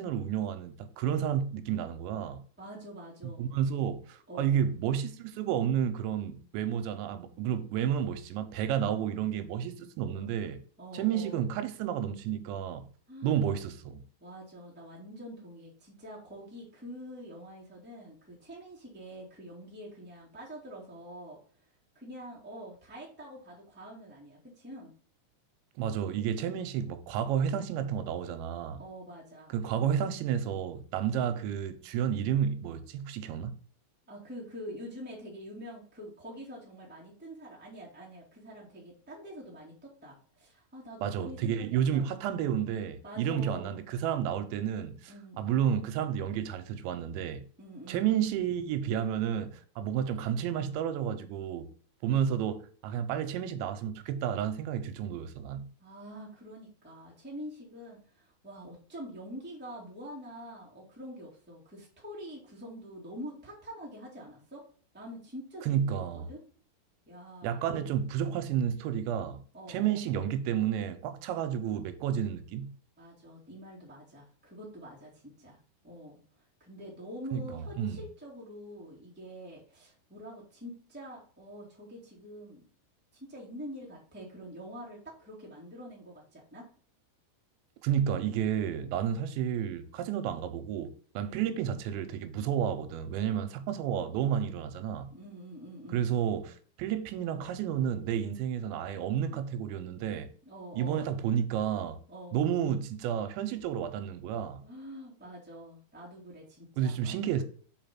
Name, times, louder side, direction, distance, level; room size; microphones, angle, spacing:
voice 1, 0.0-2.4 3.2-10.6 10.9-12.9 13.2-14.0 25.8-28.8 29.5-33.6 41.0-47.5 47.9-51.7 52.0-55.7 65.7-66.3 67.4-69.4 69.7-72.7 77.3-77.4 77.8-78.0 87.8-95.1 95.9-100.3 100.7-102.0 102.3-104.6 106.8-107.4, right 9 dB, 85° right, 3.0 m, -31 dB
voice 2, 2.6-3.5 3.8-3.9 4.3-4.6 10.8-11.4 13.1-13.4 14.2-24.9 28.8-29.5 34.1-42.1 43.0-43.8 45.1-45.4 47.6-48.1 55.8-64.6 64.9-66.4 67.0-67.9 69.5-70.0 73.0-75.6 75.8-82.6 83.1-86.6 91.2-91.5 95.1-96.1 100.4-101.1 102.1-102.4 104.6-107.4, equal, 5° right, 1.0 m, -46 dB
5.4 x 5.0 x 5.8 m
omnidirectional pair, 5.1 m